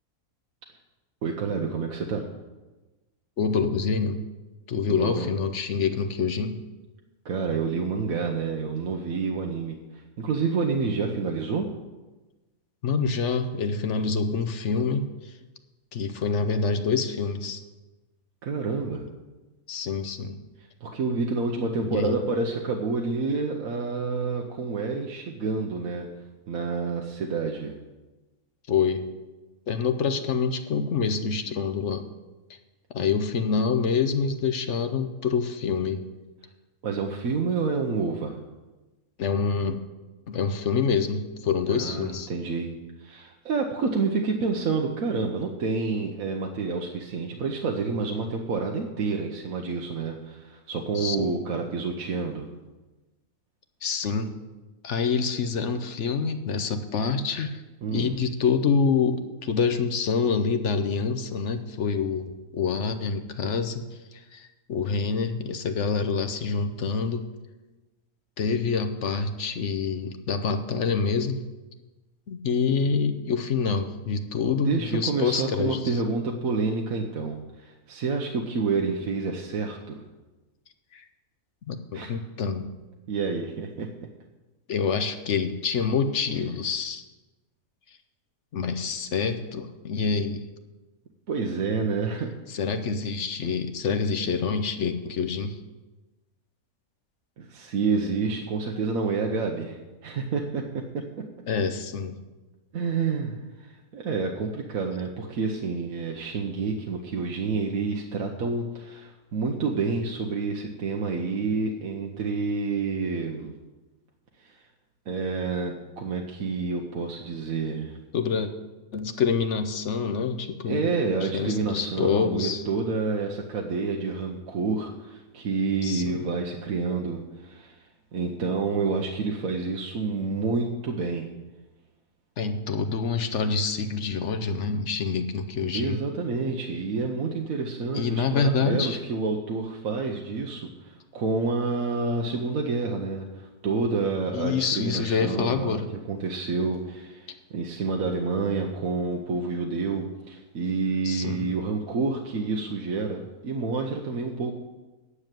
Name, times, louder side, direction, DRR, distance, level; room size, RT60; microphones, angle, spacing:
voice 1, 1.2-2.3 5.0-5.3 7.2-11.7 18.4-19.1 20.8-26.1 26.5-27.8 36.8-38.4 41.7-42.7 43.0-52.5 57.8-58.2 74.4-80.0 81.9-82.1 83.1-83.9 91.3-92.3 97.4-101.1 102.7-113.5 114.4-114.6 115.1-118.0 120.7-127.9 128.1-131.3 135.7-145.8 146.1-154.5, right 4 dB, 70° right, 2 dB, 1.3 m, -28 dB
voice 2, 3.4-4.2 4.7-6.6 12.8-15.3 15.9-17.6 19.7-20.4 21.8-22.2 28.7-29.1 29.7-32.0 32.9-36.0 39.2-39.8 40.3-42.3 50.9-51.4 53.8-54.3 54.8-57.6 57.9-63.9 64.1-67.3 68.4-71.4 72.3-76.0 80.9-81.0 81.7-82.7 84.7-87.0 88.5-90.5 92.5-95.6 101.5-102.2 118.1-118.5 118.9-120.9 121.2-122.6 125.8-126.3 132.4-136.0 137.9-139.0 144.3-145.9 151.0-151.5, left 5 dB, 55° left, 9 dB, 1.0 m, -26 dB
9.8 x 7.0 x 7.6 m, 1.1 s
omnidirectional pair, 1.6 m